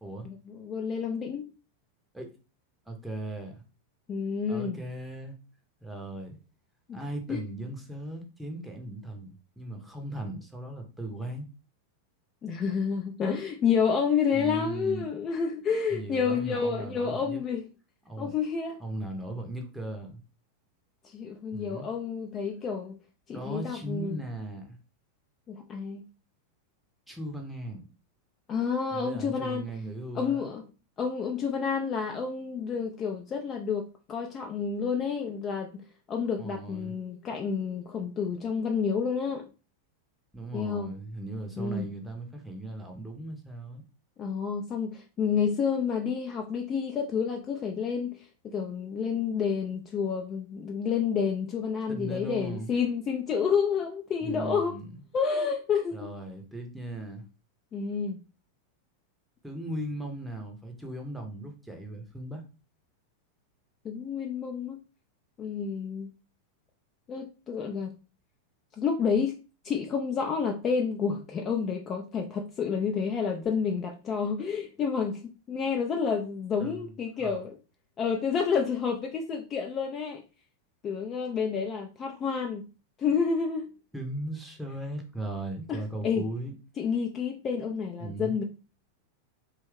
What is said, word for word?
Ủa? Vườn Lê Long Tĩnh. Ê, ok. Ok. Rồi. Ai từng dâng sớ chém kẻ định thần nhưng mà không thành, sau đó là Từ Quan. Nhiều ông như thế lắm. Ừm, Nhiều lắm, nhiều ông nào nhiều nổi bật nhất? ông vì ông Ông biết. ông nào nổi bật nhất cơ? Chịu, nhiều Ừm, ông thấy kiểu chị thấy Đó đọc chính là là ai? Chu Văn An. À, Em biết ông Chu là Văn Chu An. Văn An nghỉ hưu Ông đó. ông ông Chu Văn An là ông được, kiểu rất là được coi trọng luôn ấy, là ông được đặt Rồi, cạnh Khổng Tử trong Văn Miếu luôn á. đúng Nghe rồi, không? hình như là sau Ừ. này người ta mới phát hiện ra là ông đúng hay sao á. Ờ, xong ngày xưa mà đi học đi thi các thứ là cứ phải lên, kiểu lên đền chùa, lên đền Chu Văn An gì Tin lên đấy đúng để không? xin xin chữ thi đỗ. Ừm, Rồi, tiếp nha. Ừ. Tướng Nguyên Mông nào phải chui ống đồng rút chạy về phương Bắc? Đứng Nguyên Mông á. Ừ. Nó tự gọi là lúc đấy chị không rõ là tên của cái ông đấy có phải thật sự là như thế hay là dân mình đặt cho, nhưng mà nghe nó rất là giống Ừ, cái kiểu, hợp. ờ tôi rất là hợp với cái sự kiện luôn ấy. Tướng ờ, bên đấy là Thoát Hoan. Chính xác rồi, cho câu Ê, cuối. chị nghi kỹ tên ông này là Ừm, dân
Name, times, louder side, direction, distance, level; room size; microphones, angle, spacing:
voice 1, 0.2-1.5 4.1-4.8 6.9-7.0 7.3-7.4 12.4-17.6 18.2-18.8 21.1-23.0 23.3-24.2 25.5-26.0 28.5-29.7 30.1-30.6 31.0-35.8 36.1-39.5 40.5-40.9 41.6-41.9 44.2-48.2 48.4-54.8 55.1-56.1 57.7-58.2 63.8-64.8 65.4-66.1 67.1-67.9 68.8-69.4 69.6-77.6 78.0-80.2 80.8-82.6 83.0-83.7 85.7-86.2 86.8-88.4, left 6 dB, 25° left, 0.4 m, -29 dB
voice 2, 2.9-3.6 4.5-5.4 5.8-6.4 6.9-11.5 14.3-15.0 15.9-17.4 18.0-18.3 18.8-20.2 21.5-21.9 23.3-24.8 27.1-27.8 28.9-30.5 36.4-36.9 40.3-43.8 51.9-52.7 54.2-55.0 55.9-57.2 59.4-62.4 76.6-76.9 77.2-77.4 83.9-86.5 88.0-88.3, right 1 dB, 5° right, 0.8 m, -38 dB
3.0 x 2.3 x 3.2 m
figure-of-eight pair, 90°, 0 cm